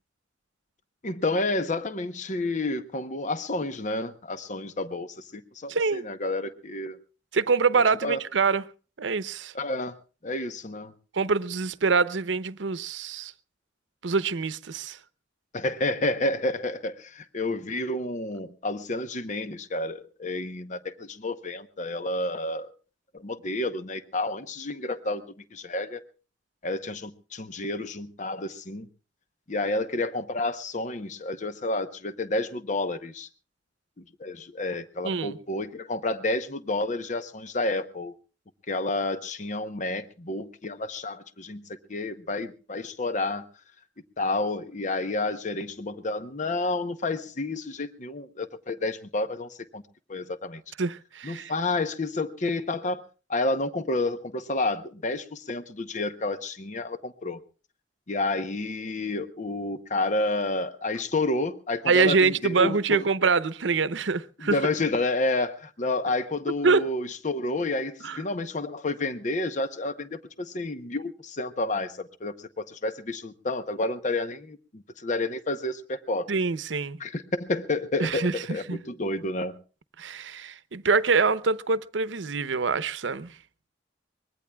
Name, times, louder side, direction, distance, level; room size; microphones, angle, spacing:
voice 1, 1.0-7.0 8.0-8.2 9.5-9.9 10.2-10.9 15.5-22.7 23.1-25.2 25.5-26.0 26.6-28.9 29.5-33.3 34.2-38.1 38.7-41.6 41.9-43.4 44.2-49.8 50.1-50.6 51.2-53.0 53.3-57.4 58.1-63.1 64.4-76.3 77.0-79.6, left 2 dB, 40° left, 0.8 m, -30 dB
voice 2, 5.7-6.0 7.3-8.6 9.0-9.5 11.1-13.3 14.0-15.0 35.0-35.4 50.8-51.5 61.9-64.6 66.6-66.9 68.0-68.2 76.3-77.0 78.0-78.8 80.0-83.3, right 4 dB, 85° right, 0.7 m, -25 dB
24.0 x 21.0 x 2.3 m
head